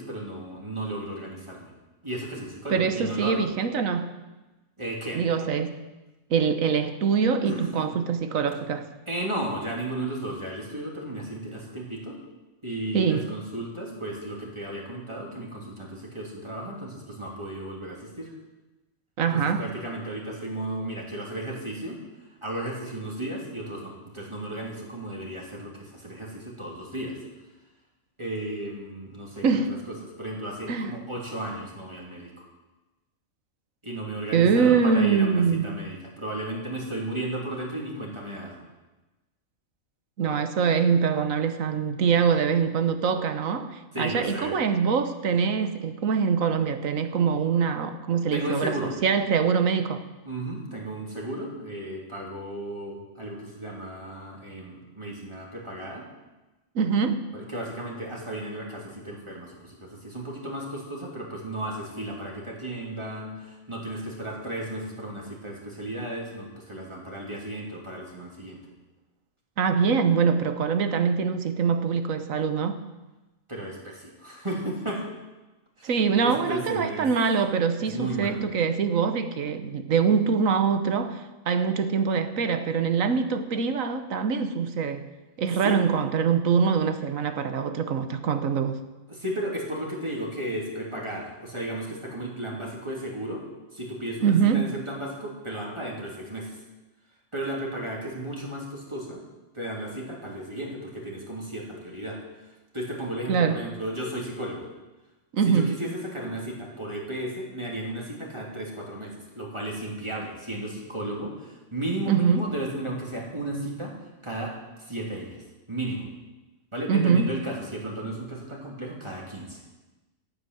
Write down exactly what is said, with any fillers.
pero no, no logro organizarme. Y eso que soy psicólogo. ¿Pero eso no sigue vigente o no? Eh, ¿Qué? Digo, o sea, es el, el estudio y tus consultas psicológicas. Eh, no, ya ninguno de los dos. Ya el estudio lo terminé hace, hace tiempito. Y sí. Las consultas, pues lo que te había comentado, que mi consultante se quedó sin trabajo, entonces pues no ha podido volver a asistir. Ajá. Entonces, prácticamente ahorita estoy modo, mira, quiero hacer ejercicio, hago ejercicio unos días y otros no. Entonces no me organizo como debería hacer lo que es hacer ejercicio todos los días. Eh, no sé, otras cosas. Por ejemplo, hace como ocho años no voy al médico. Y no me he organizado uh. para ir a una cita médica. Probablemente me estoy muriendo por dentro y ni cuenta me da. No, eso es imperdonable. Santiago de vez en cuando toca, ¿no? Sí, Allá, ¿y cómo es? ¿Vos tenés, cómo es en Colombia? ¿Tenés como una, cómo se le dice, obra social, seguro médico? Uh-huh, tengo un seguro, eh, pago algo que se llama eh, medicina prepagada, uh-huh. que básicamente hasta viene de la casa si te enfermas o cosas así. Es un poquito más costosa, pero pues no haces fila para que te atiendan, no tienes que esperar tres meses para una cita de especialidades, no, pues te las dan para el día siguiente o para la semana siguiente. Ah, bien, bueno, pero Colombia también tiene un sistema público de salud, ¿no? Pero es pésimo. Sí, no, bueno, esto no es tan malo, pero sí sucede esto que decís vos, de que de un turno a otro hay mucho tiempo de espera, pero en el ámbito privado también sucede. Es raro sí. encontrar un turno de una semana para la otra, como estás contando vos. Sí, pero es por lo que te digo que es prepagada. O sea, digamos que está como el plan básico de seguro. Si tú pides una uh-huh. cita en ese plan básico, te lo dan para dentro de seis meses. Pero la prepagada, que es mucho más costosa, te dan la cita al día siguiente porque tienes como cierta prioridad. Entonces te pongo el ejemplo, claro. por ejemplo, yo soy psicólogo. Uh-huh. Si yo quisiese sacar una cita por E P S, me harían una cita cada tres cuatro meses, lo cual es inviable siendo psicólogo. Mínimo, uh-huh. mínimo, debes tener aunque sea una cita cada siete días. Mínimo. ¿Vale? Uh-huh. Dependiendo del caso, si de pronto no es un caso tan complejo, cada quince.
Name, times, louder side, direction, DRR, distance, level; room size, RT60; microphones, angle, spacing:
voice 1, 0.0-1.7 2.0-3.5 4.8-5.3 7.4-7.8 9.1-12.2 12.6-18.3 19.3-22.0 22.4-27.2 28.2-29.5 29.9-32.4 33.8-38.6 43.9-44.6 48.3-49.0 50.2-56.0 57.3-68.6 73.5-75.0 75.8-75.9 76.2-77.1 77.9-78.4 85.6-85.8 89.1-93.4 93.7-96.6 97.3-99.2 99.5-102.2 102.7-104.7 105.4-113.9 114.2-116.1 116.7-119.6, right 1 dB, 20° right, -2 dB, 3.2 m, -34 dB
voice 2, 2.7-4.1 5.1-5.7 6.3-8.8 12.9-13.3 19.2-19.6 29.4-29.8 30.7-30.9 34.3-35.6 40.2-50.0 56.7-57.2 69.6-72.8 75.8-85.1 85.4-88.8 94.2-94.7 103.3-103.6 105.3-105.7 112.1-112.4 116.9-117.3, right 6 dB, 85° right, 9 dB, 1.4 m, -24 dB
14.5 x 8.6 x 7.8 m, 1.1 s
omnidirectional pair, 1.4 m